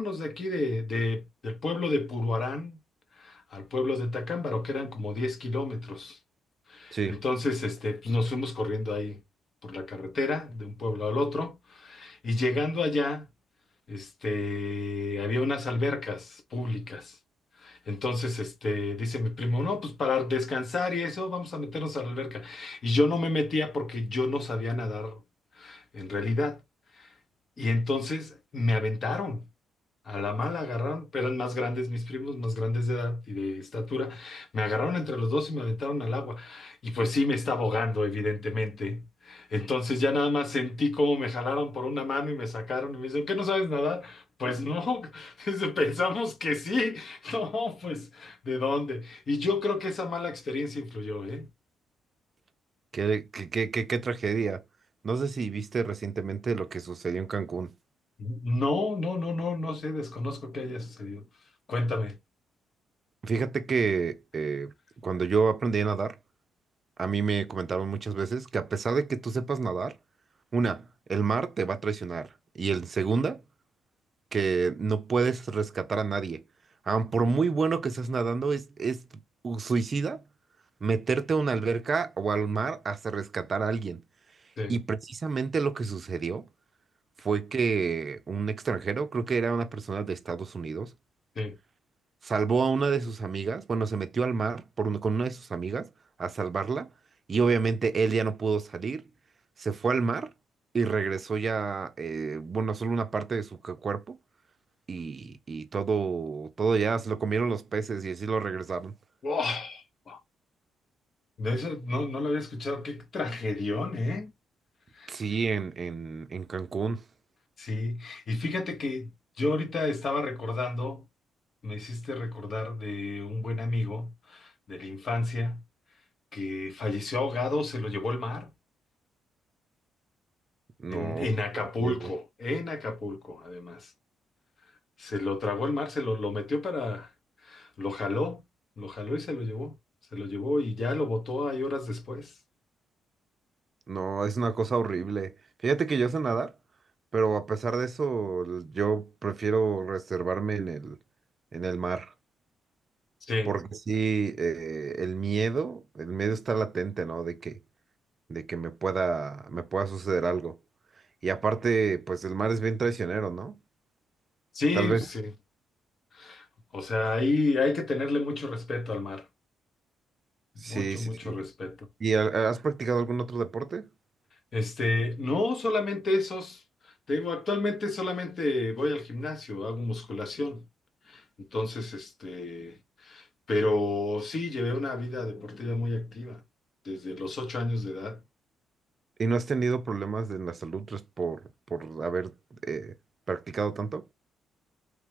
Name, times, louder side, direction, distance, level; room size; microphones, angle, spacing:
voice 1, 0.0-2.8 3.2-6.2 6.7-9.2 9.6-13.2 13.9-17.2 17.6-25.2 25.6-26.6 27.0-27.1 27.6-29.5 30.1-51.5 58.2-61.2 61.7-62.2 84.6-84.8 91.4-91.6 109.2-110.2 111.4-114.3 114.9-115.1 117.6-119.1 119.4-121.0 121.6-125.6 126.3-128.5 130.9-133.9 135.0-137.1 137.4-138.4 138.8-139.7 140.1-142.3 153.3-153.5 164.5-165.3 166.1-166.5 166.7-169.2 170.7-171.8 174.5-176.6 177.1-180.6 181.1-181.2 181.5-186.4 186.8-188.2, left 2 dB, 50° left, 0.9 m, -30 dB
voice 2, 52.9-54.6 55.0-57.7 63.2-64.7 65.0-66.2 67.0-70.0 70.5-72.3 72.6-73.4 74.3-76.4 76.9-79.0 79.4-80.2 80.8-84.0 84.7-86.5 87.2-90.9 92.2-95.9 96.2-96.9 97.3-99.0 99.6-100.3 100.7-104.2 104.9-108.9 115.1-117.0 130.8-131.3 131.8-132.1 143.9-145.3 145.6-146.5 147.1-151.0 151.5-152.1 153.5-157.6 158.3-160.6 161.2-163.6 164.7-165.0 170.6-171.5 172.0-173.9 189.2-191.4 191.7-193.0 193.3-194.0, right 5 dB, 40° right, 0.5 m, -29 dB
3.2 x 2.3 x 3.3 m
cardioid pair, 90°, 0 cm